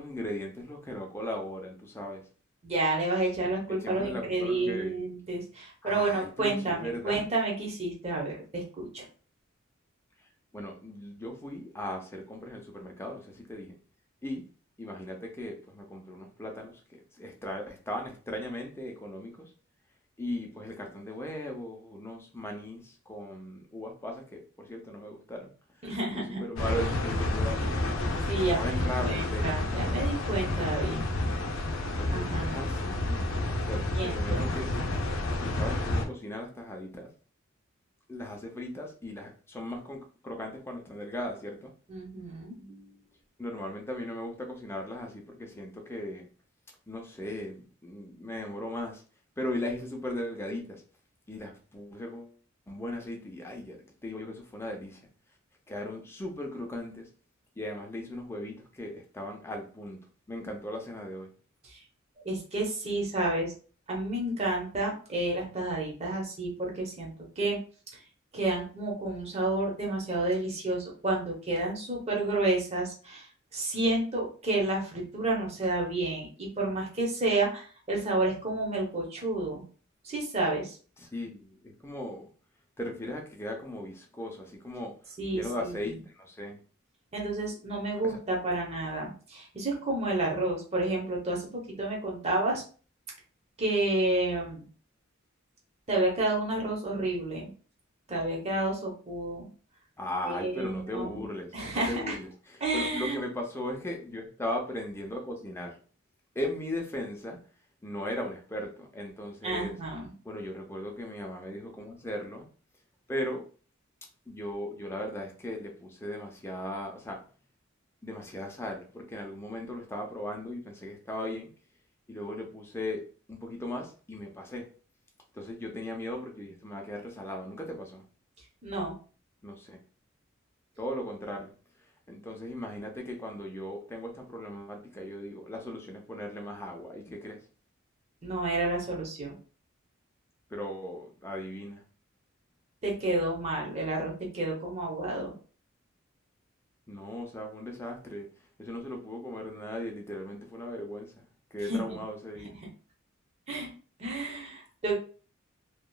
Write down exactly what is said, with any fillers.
los ingredientes los que no colaboran, tú sabes. Ya le vas a echar la culpa a los Echémosle la culpa a lo que... ingredientes. Pero Ay, bueno, pero eso es cuéntame, verdad. cuéntame qué hiciste. A ver, te escucho. Bueno, yo fui a hacer compras en el supermercado, no sé si te dije. Y imagínate que pues me compré unos plátanos que extra- estaban extrañamente económicos. Y pues el cartón de huevo, unos manís con uvas pasas que por cierto no me gustaron. Fue súper malo el, el chocolate. Sí, ya me Saben di raro, en cuenta, serio. ya me di cuenta, David. Entonces, Ajá. casi, pues Bien. se vieron que si, si sabes cómo cocinar las tajaditas, las hace fritas y las son más con- crocantes cuando están delgadas, ¿cierto? Ujú. Normalmente a mí no me gusta cocinarlas así porque siento que, no sé, mm, me demoro más. Pero hoy las hice súper delgaditas y las puse con un buen aceite y ay, ya te digo yo que eso fue una delicia. Quedaron súper crocantes y además le hice unos huevitos que estaban al punto. Me encantó la cena de hoy. Es que sí, sabes, a mí me encanta eh, las tajaditas así porque siento que quedan como con un sabor demasiado delicioso. Cuando quedan súper gruesas, siento que la fritura no se da bien y por más que sea, el sabor es como melcochudo. Sí, sabes. Sí, es como, te refieres a que queda como viscoso, así como Sí, lleno de sí. aceite, no sé. Entonces no me Esa- gusta para nada. Eso es como el arroz. Por ejemplo, tú hace poquito me contabas que te había quedado un arroz horrible, te había quedado sopudo. Ay, pero no Eh, te no. burles, no te burles. Bueno, lo que me pasó es que yo estaba aprendiendo a cocinar. En mi defensa, no era un experto. Entonces, Ajá. bueno, yo recuerdo que mi mamá me dijo cómo hacerlo, pero yo, yo la verdad es que le puse demasiada, o sea, demasiada sal, porque en algún momento lo estaba probando y pensé que estaba bien, y luego le puse un poquito más y me pasé. Entonces yo tenía miedo porque dije, esto me va a quedar resalado. ¿Nunca te pasó? No. No sé. Todo lo contrario. Entonces imagínate que cuando yo tengo esta problemática, yo digo, la solución es ponerle más agua. ¿Y qué crees? No era la solución. Pero adivina. Te quedó mal, el arroz te quedó como aguado. No, o sea, fue un desastre. Eso no se lo pudo comer nadie, literalmente fue una vergüenza. Quedé traumado ese día. Yo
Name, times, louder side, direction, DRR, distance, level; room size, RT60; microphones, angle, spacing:
voice 1, 0.0-2.2 3.7-5.0 5.8-7.2 10.5-13.7 14.2-14.5 14.8-16.8 17.1-19.5 20.2-28.0 28.5-29.6 32.0-33.3 33.7-34.7 35.4-37.1 38.1-41.7 43.4-46.3 46.9-49.0 49.4-50.8 51.3-52.3 52.7-55.0 55.7-57.1 57.6-60.0 60.3-61.3 81.0-82.3 82.8-84.9 85.3-86.6 88.0-88.2 100.0-105.8 106.3-107.4 107.8-109.8 110.2-112.5 113.1-113.4 114.3-117.2 118.0-121.5 122.1-123.0 123.3-124.7 125.3-128.0 129.4-129.8 130.8-131.5 132.1-137.4 140.5-141.8 146.9-148.3 148.6-151.2 151.5-152.6, left 1 dB, 10° left, 2 dB, 0.5 m, -38 dB
voice 2, 2.6-9.0 25.8-26.4 28.3-31.1 31.5-31.6 32.1-32.6 33.9-34.5 41.9-43.0 61.7-61.8 62.2-63.5 63.9-67.6 68.3-73.3 73.5-79.6 80.0-80.7 85.2-85.4 87.1-92.6 93.6-94.6 95.9-97.5 98.1-99.5 100.3-101.2 101.5-102.1 102.6-103.3 109.4-110.1 128.6-128.9 138.2-139.4 142.8-145.3 151.7-152.0 153.5-153.7 154.0-154.9, right 2 dB, 30° right, -1 dB, 0.8 m, -30 dB
sound 1, 26.6-36.0, left 1 dB, 70° left, 0.5 m, -30 dB
2.8 x 2.3 x 2.2 m, 0.39 s
head